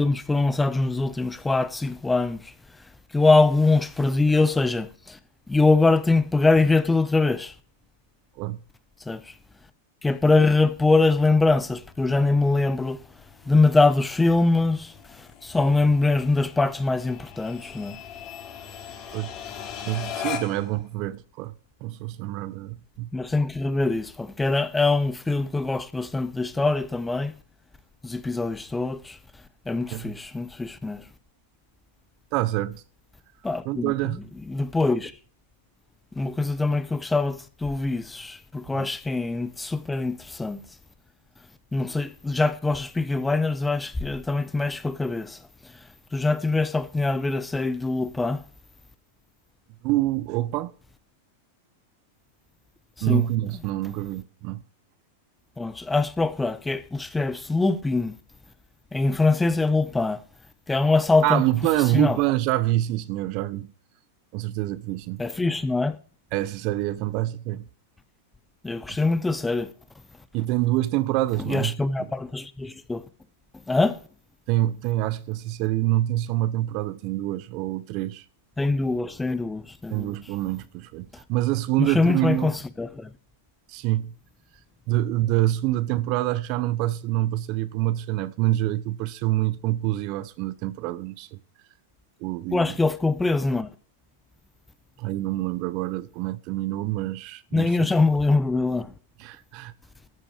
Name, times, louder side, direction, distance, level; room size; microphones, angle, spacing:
voice 1, 0.0-2.5 3.1-5.2 5.5-7.5 9.1-9.3 10.0-13.0 13.5-18.0 23.1-27.4 28.0-29.2 29.7-31.0 33.4-34.2 34.5-35.1 36.2-40.6 41.7-45.4 46.1-48.4 53.1-53.2 55.6-58.1 58.9-60.2 60.7-61.4 61.9-62.2 65.2-66.0 68.6-69.7 71.5-73.0 73.7-74.0 78.6-80.1 81.8-83.1 92.5-93.7 97.5-98.9, left 3 dB, 10° left, 0.9 m, -23 dB
sound 1, 10.8-20.8, left 8 dB, 40° left, 3.3 m, -40 dB
voice 2, 19.9-21.5 21.8-23.1 29.9-30.1 32.3-32.8 33.6-34.2 38.7-38.9 49.8-50.7 53.0-54.6 61.2-63.7 64.3-65.2 66.3-67.7 68.9-69.0 70.3-72.1 74.5-78.2 79.9-82.5 83.7-84.1 84.9-91.4 92.2-92.8 95.0-97.7 99.2-99.7, right 15 dB, 50° right, 0.8 m, -26 dB
13.5 x 7.5 x 5.1 m
hypercardioid pair, 105°, 0 cm